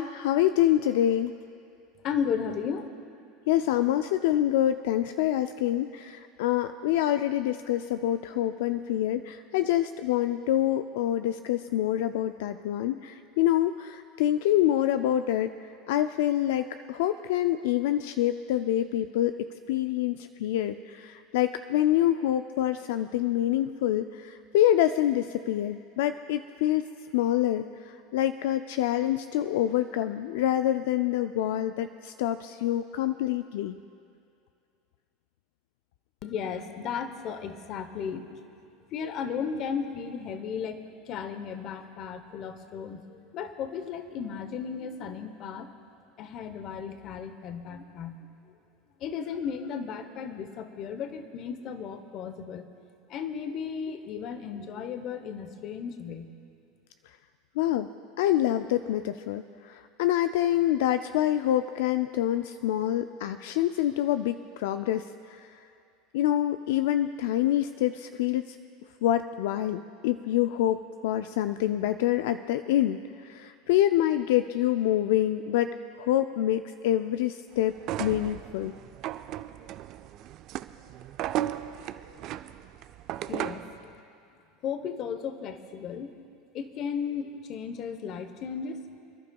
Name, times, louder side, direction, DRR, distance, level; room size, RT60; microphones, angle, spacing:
voice 1, 0.0-1.4 3.5-15.5 15.9-19.4 19.7-26.9 27.1-33.8 57.6-57.9 58.2-65.6 66.1-68.6 69.0-78.7, left 12 dB, 75° left, 10 dB, 0.3 m, -26 dB
voice 2, 2.0-2.9 36.2-38.3 38.9-45.7 46.2-48.2 49.0-52.7 53.1-56.3 83.3-84.0 84.6-86.1 86.5-88.8, left 7 dB, 50° left, 9 dB, 0.9 m, -35 dB
sound 1, 77.8-83.7, right 12 dB, 55° right, 0.4 m, -35 dB
28.0 x 11.0 x 2.3 m, 2.5 s
supercardioid pair, 105°, 0 cm